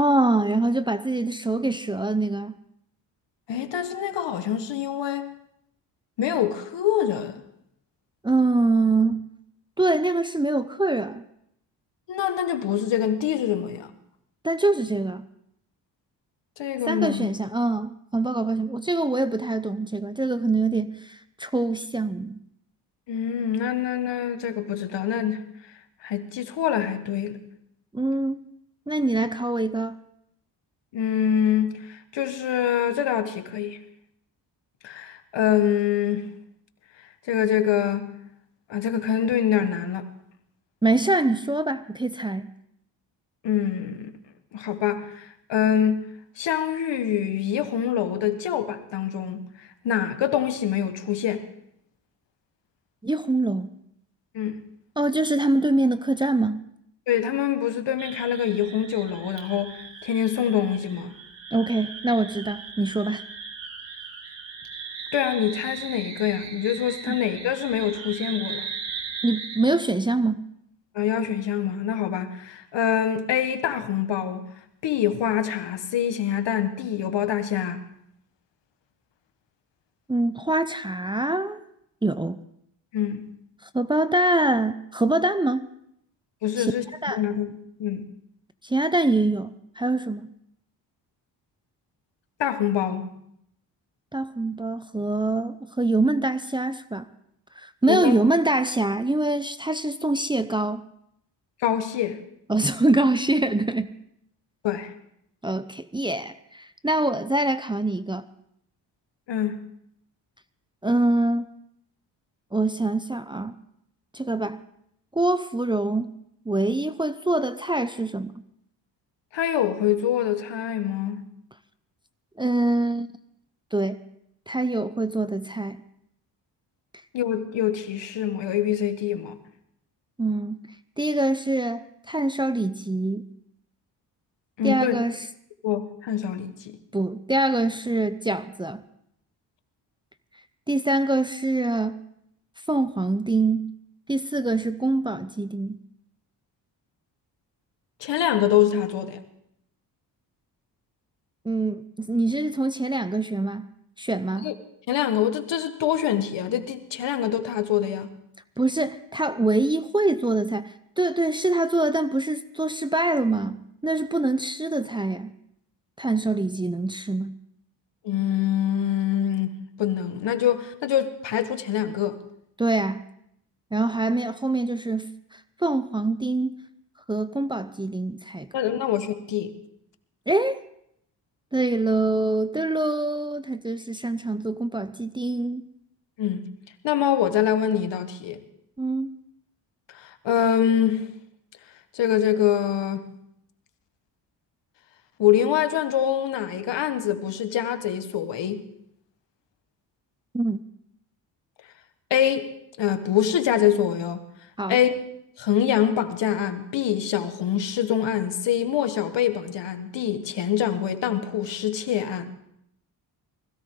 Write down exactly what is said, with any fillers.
哦，然后就把自己的手给折了那个。哎，但是那个好像是因为没有客人，嗯，对，那个是没有客人，那那就不是这个 D 是什么呀？但就是这个三个这个吗？选项。嗯，环报告报选，我这个我也不太懂，这个这个可能有点抽象。嗯，那那那这个不知道，那还记错了，还对了。嗯，那你来考我一个。嗯，就是这道题可以。嗯，这个这个啊，这个可能对你有点儿难了。没事儿，你说吧，我可以猜。嗯，好吧。嗯，相遇与怡红楼的叫板当中，哪个东西没有出现？怡红楼。嗯。哦，就是他们对面的客栈吗对，他们不是对面开了个怡红酒楼，然后天天送东西吗？？OK，那我知道，你说吧。对啊，你猜是哪一个呀？你就说是它哪一个是没有出现过的？你没有选项吗？啊，要选项吗？那好吧。嗯，A 大红包，B 花茶，C 咸鸭蛋，D 油包大虾。嗯，花茶有，嗯，荷包蛋，荷包蛋吗？不是，咸是咸鸭蛋，鸭蛋。嗯，咸鸭蛋也有，还有什么？大红包，大红包和和油焖大虾是吧？没有油焖大虾，因为是它是送蟹膏，膏蟹。哦，送膏蟹，对。对。OK，耶、那我再来考你一个。嗯嗯，我想想啊，这个吧，郭芙蓉唯一会做的菜是什么？他有会做的菜吗？嗯，对，她有会做的菜。有有提示吗？有 A B C D 吗？嗯，第一个是炭烧里脊，第嗯，二对，个是做炭烧里脊。不，第二个是饺子，第三个是凤凰丁，第四个是宫保鸡丁。前两个都是他做的呀。嗯，你是从前两个选吗？选吗？前两个我这这是多选题啊，这第前两个都他做的呀。不是，他唯一会做的菜。对对，是他做的，但不是做失败了吗？那是不能吃的菜呀。炭烧里脊能吃吗？嗯，不能，那就那就排除前两个。对呀，然后还没有后面就是凤凰丁和宫保鸡丁，猜一个。那那我选 D。哎，对喽，对喽，他就是擅长做宫保鸡丁。嗯，那么我再来问你一道题。嗯，嗯，这个这个《武林外传》中哪一个案子不是家贼所为嗯，？A，呃，不是家贼所为哦。好，A 衡阳绑架案，B 小红失踪案，C 莫小贝绑架案，D 钱掌柜当铺失窃案。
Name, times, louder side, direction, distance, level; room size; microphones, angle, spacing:
voice 1, 0.0-2.6 8.2-9.2 9.8-11.2 14.4-15.2 16.9-22.4 27.9-28.4 28.9-30.0 40.8-42.5 53.0-53.7 55.0-56.6 61.5-63.2 67.1-67.2 69.2-70.5 80.1-81.6 82.0-82.4 83.6-85.7 86.6-86.7 87.0-87.2 88.6-90.3 94.1-97.1 97.6-100.8 102.5-104.0 105.4-108.2 110.8-111.5 112.5-113.5 114.1-114.6 115.1-116.1 116.5-118.4 122.4-123.1 123.7-124.0 124.5-125.8 130.2-130.6 131.0-133.3 134.6-135.2 136.9-138.8 140.7-142.0 142.7-143.7 144.1-145.8 151.4-153.7 154.0-154.5 158.6-165.3 166.0-167.4 172.6-173.0 173.7-176.6 177.1-178.5 180.3-180.6 181.5-185.7 188.8-189.2 200.3-200.6 204.6-204.8, right 2 dB, 10° right, 0.6 m, -24 dB
voice 2, 3.5-5.3 6.2-7.4 12.1-13.9 16.6-17.3 23.1-25.4 26.0-27.4 30.9-33.8 34.8-36.3 37.2-38.1 38.7-40.1 43.4-44.2 44.5-46.1 46.4-51.4 54.3-54.6 57.1-61.2 65.1-68.7 70.9-74.5 74.8-77.8 82.9-83.3 86.4-87.5 87.8-88.1 92.4-93.1 97.9-98.2 101.6-102.2 104.6-104.9 109.3-109.6 119.3-121.2 127.1-129.3 134.6-135.0 135.6-136.8 148.0-149.2 154.4-154.5 154.9-158.1 168.0-172.2 178.5-179.6 186.2-186.5 186.8-188.4 189.9-191.1 191.9-193.1 195.2-198.6 202.1-204.2 204.7-205.0 205.4-212.3, left 10 dB, 70° left, 1.5 m, -25 dB
sound 1, 58.0-69.9, right 5 dB, 75° right, 2.6 m, -38 dB
20.5 x 16.0 x 3.8 m
cardioid pair, 80°, 44 cm